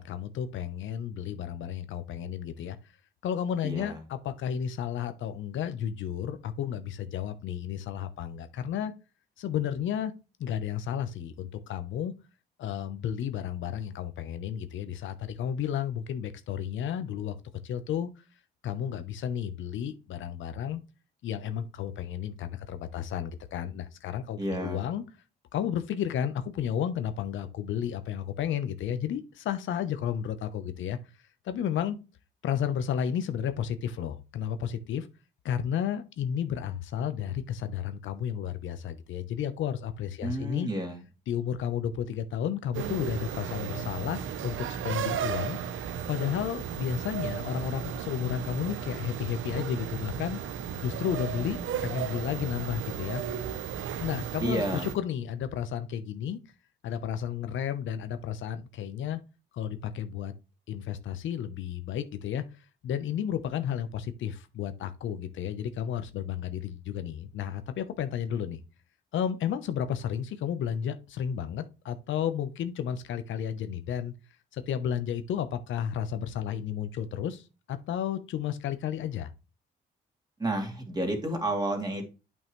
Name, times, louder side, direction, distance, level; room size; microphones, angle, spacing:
voice 1, 0.0-2.8 3.2-8.9 9.4-10.1 10.4-12.1 12.6-17.4 17.6-18.1 18.6-20.8 21.2-25.0 25.5-31.0 31.4-32.0 32.4-35.1 35.4-40.7 41.3-45.6 46.1-50.4 50.8-53.2 54.0-56.4 56.8-59.2 59.5-60.3 60.7-62.4 62.8-68.6 69.1-74.1 74.5-79.3, left 9 dB, 75° left, 0.9 m, -32 dB
voice 2, 3.6-4.0 24.4-24.8 40.2-41.0 54.4-54.8 80.4-82.0, right 1 dB, 20° right, 2.7 m, -30 dB
sound 1, 42.7-55.0, right 8 dB, 80° right, 0.8 m, -35 dB
8.8 x 5.6 x 3.2 m
cardioid pair, 90°, 20 cm